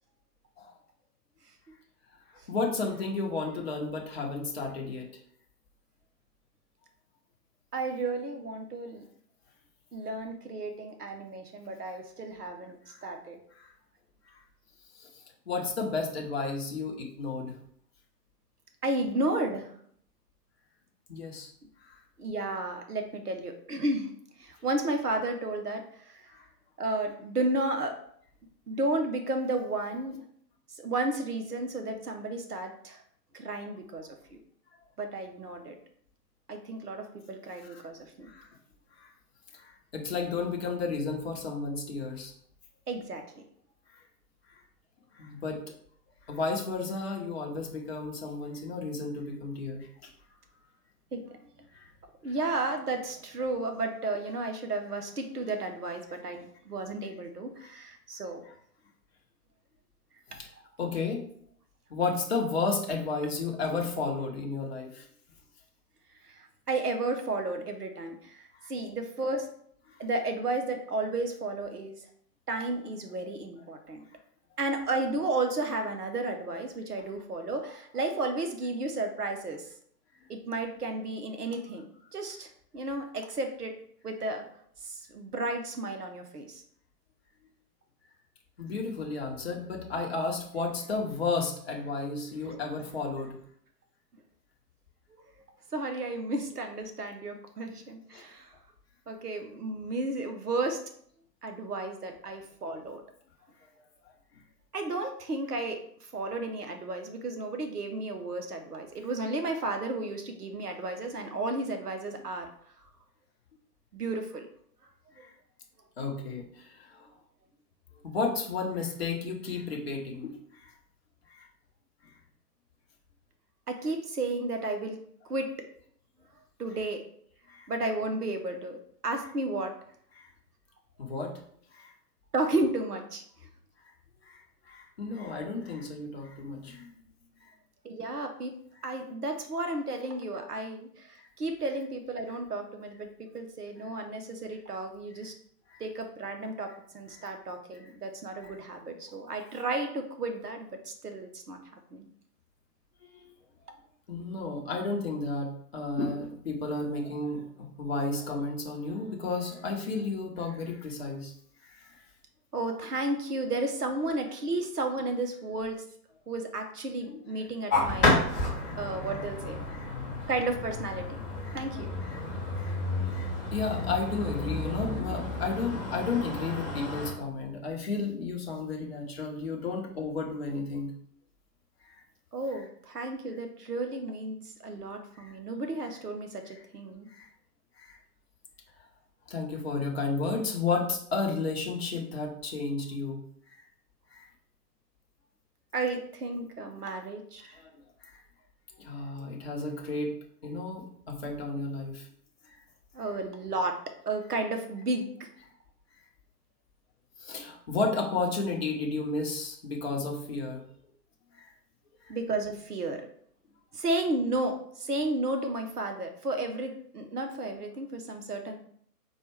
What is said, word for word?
What's something you want to learn but haven't started yet? I really want to l- learn creating animation, but I still haven't started. What's the best advice you ignored? I ignored. Yes. Yeah, let me tell you. Once my father told that uh, do not don't become the one one's reason so that somebody start crying because of you. But I ignored it. I think a lot of people cried because of me. It's like don't become the reason for someone's tears. Exactly. But vice versa, you always become someone's, you know, reason to become tear. Ig- Yeah, that's true. But uh, you know, I should have uh, stick to that advice, but I wasn't able to. So Okay. What's the worst advice you ever followed in your life? I ever followed every time. See, the first, the advice that always follow is time is very important. And I do also have another advice which I do follow. Life always give you surprises. It might can be in anything. Just you know, accept it with a s- bright smile on your face. Beautifully answered, but I asked what's the worst advice you ever followed? Sorry, I misunderstand your question. Okay, mis- worst advice that I followed. I don't think I followed any advice because nobody gave me a worst advice. It was only my father who used to give me advices, and all his advices are beautiful. Okay. What's one mistake you keep repeating? I keep saying that I will quit today, but I won't be able to. Ask me what? What? Talking too much. No, I don't think so. You talk too much. Yeah, peop- I that's what I'm telling you. I keep telling people I don't talk too much, but people say no unnecessary talk. You just take up random topics and start talking. That's not a good habit. So I try to quit that, but still it's not happening. No, I don't think that uh, people are making wise comments on you because I feel you talk very precise. Oh, thank you. There is someone, at least someone in this world who is actually meeting at my uh, what they'll say kind of personality. Thank you. Yeah, I do agree. You know, uh, I don't. I don't agree with people's comment. I feel you sound very natural. You don't overdo anything. Oh, thank you. That really means a lot for me. Nobody has told me such a thing. Thank you for your kind words. What's a relationship that changed you? I think uh, marriage. Yeah, it has a great, you know, effect on your life. A lot. A kind of big. What opportunity did you miss because of fear? Because of fear. Saying no. Saying no to my father for every, not for everything, for some certain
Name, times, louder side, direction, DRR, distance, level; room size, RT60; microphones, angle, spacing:
voice 1, 2.5-5.1 12.9-13.1 13.5-13.7 14.3-14.4 14.9-15.1 15.5-17.6 21.1-21.5 21.9-22.0 26.3-26.4 37.6-37.9 38.3-38.5 39.0-39.1 39.5-42.3 45.1-45.7 46.3-50.1 51.7-51.8 57.6-57.7 60.3-60.5 60.8-61.2 61.9-65.1 69.9-70.0 88.6-93.4 98.1-98.2 115.2-115.3 116.0-117.1 118.0-120.7 121.3-121.5 127.5-127.7 130.1-130.3 131.0-131.4 131.7-131.9 134.2-134.4 134.7-137.0 141.2-141.3 143.8-143.9 145.7-145.8 147.1-147.3 147.8-147.9 148.4-148.5 153.1-153.3 154.1-161.3 161.6-162.0 167.0-167.2 168.5-168.7 169.7-169.9 171.4-171.6 172.1-172.2 172.5-172.8 173.1-180.9 181.8-182.0 185.1-185.3 186.5-186.6 187.1-187.3 187.8-188.0 189.3-193.2 193.5-193.6 194.1-194.3 197.4-197.7 198.0-198.2 198.8-200.1 200.4-202.1 202.4-202.6 207.2-210.6 211.4-211.5 212.0-212.2, left 4 dB, 40° left, 0 dB, 0.8 m, -33 dB
voice 2, 7.7-9.0 9.9-13.4 18.8-19.7 22.2-24.1 24.4-26.3 26.8-28.0 28.7-30.2 30.7-33.0 33.3-34.4 35.0-35.8 36.5-38.3 42.9-43.4 51.1-51.2 52.2-58.4 66.2-69.5 70.0-72.0 72.5-74.0 74.6-79.7 80.3-83.7 84.0-84.5 84.8-86.6 92.4-92.5 95.1-95.2 95.7-98.5 99.1-100.8 101.4-103.0 104.7-105.8 106.1-112.5 113.9-114.5 123.7-125.0 125.3-125.5 126.6-127.0 127.7-128.8 129.0-129.7 132.3-133.2 137.8-138.5 138.8-145.3 145.8-151.6 151.9-152.1 162.5-165.8 166.3-168.4 168.8-169.6 170.3-171.2 171.5-171.9 182.3-187.1 195.7-197.4 202.9-205.3 212.1-213.0 213.7-218.6, right 2 dB, 65° right, 5 dB, 1.0 m, -33 dB
sound 1, 167.7-177.1, left 2 dB, 5° left, 0.7 m, -31 dB
4.4 x 2.4 x 4.5 m, 0.63 s
figure-of-eight pair, 135°, 50 cm